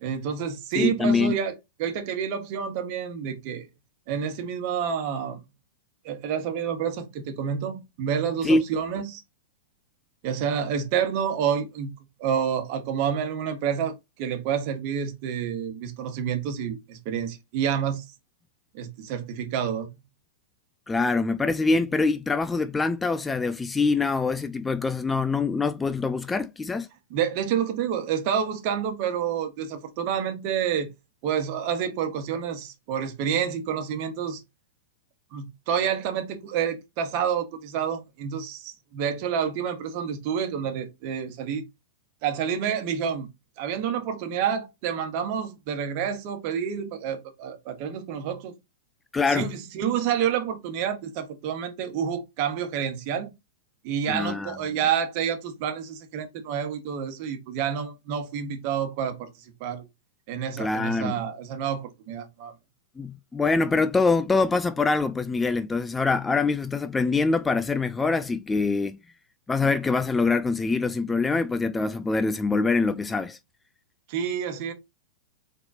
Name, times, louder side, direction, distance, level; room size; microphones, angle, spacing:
voice 1, 0.0-1.5 1.8-3.7 4.1-5.4 6.0-9.2 10.2-11.9 12.2-18.0 18.7-19.9 27.1-30.9 31.2-34.4 35.3-41.6 42.2-43.3 43.6-48.5 49.3-53.3 53.8-59.3 59.6-59.8 60.3-62.5 74.1-74.7, right 8 dB, 50° right, 1.4 m, -28 dB
voice 2, 0.8-1.3 8.4-8.6 20.9-26.9 49.1-49.5 54.1-54.6 60.6-61.2 63.0-69.0 69.5-73.4, left 4 dB, 10° left, 0.3 m, -24 dB
4.2 x 3.9 x 2.8 m
hypercardioid pair, 110°, 0 cm